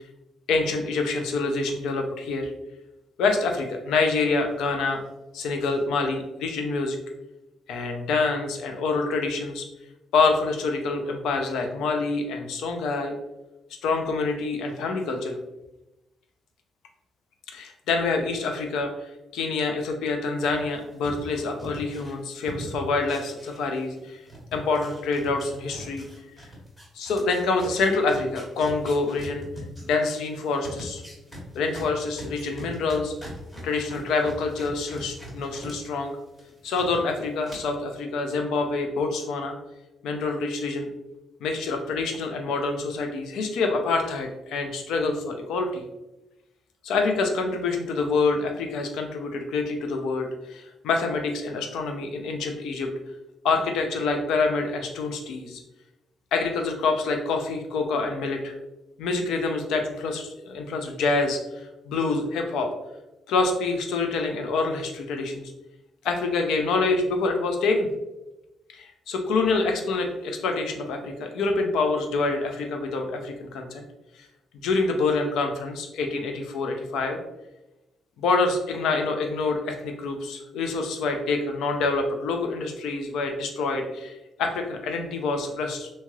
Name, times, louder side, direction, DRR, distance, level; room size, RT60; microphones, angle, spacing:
voice 1, 0.5-2.5 3.2-5.0 5.3-7.0 7.7-9.7 10.1-13.1 13.8-15.4 17.5-18.9 19.3-24.2 24.5-26.1 26.9-29.5 29.8-31.0 31.5-33.1 33.6-36.1 36.6-39.5 40.0-40.9 41.4-45.8 46.8-52.9 53.4-55.6 56.3-58.5 59.0-62.7 63.3-65.5 66.0-67.9 68.7-73.8 74.2-74.3 74.5-77.2 78.2-85.9, left 3 dB, 85° left, 4 dB, 0.4 m, -26 dB
sound 1, 20.4-24.0 24.3-35.7 36.1-37.0 37.4-37.6, equal, 20° left, 1.4 m, -41 dB
3.0 x 2.8 x 2.3 m, 0.98 s
cardioid pair, 90°, 0 cm